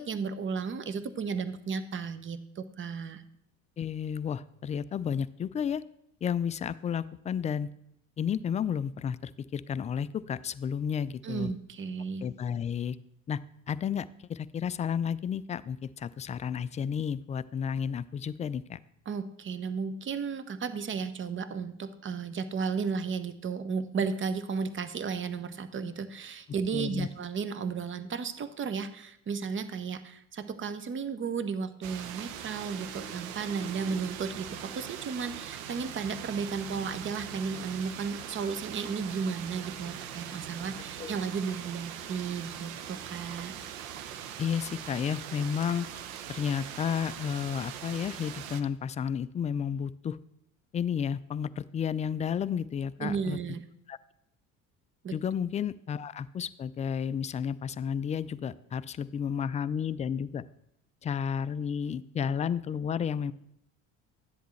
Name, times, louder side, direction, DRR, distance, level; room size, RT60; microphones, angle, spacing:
voice 1, 0.0-3.2 11.2-12.2 19.1-43.5 53.0-53.6 55.0-55.1, right 5 dB, 30° right, 12 dB, 0.9 m, -34 dB
voice 2, 3.8-5.8 6.2-7.7 8.2-11.5 12.2-13.0 13.3-13.4 13.7-18.8 26.7-27.1 41.0-41.1 44.4-45.9 46.3-50.2 50.7-53.4 53.9-54.0 55.1-60.4 61.0-63.3, left 7 dB, 20° left, 15 dB, 0.3 m, -32 dB
sound 1, 31.8-48.6, right 9 dB, 65° right, 0.9 m, -41 dB
13.0 x 10.0 x 3.2 m, 0.76 s
hypercardioid pair, 60°, 39 cm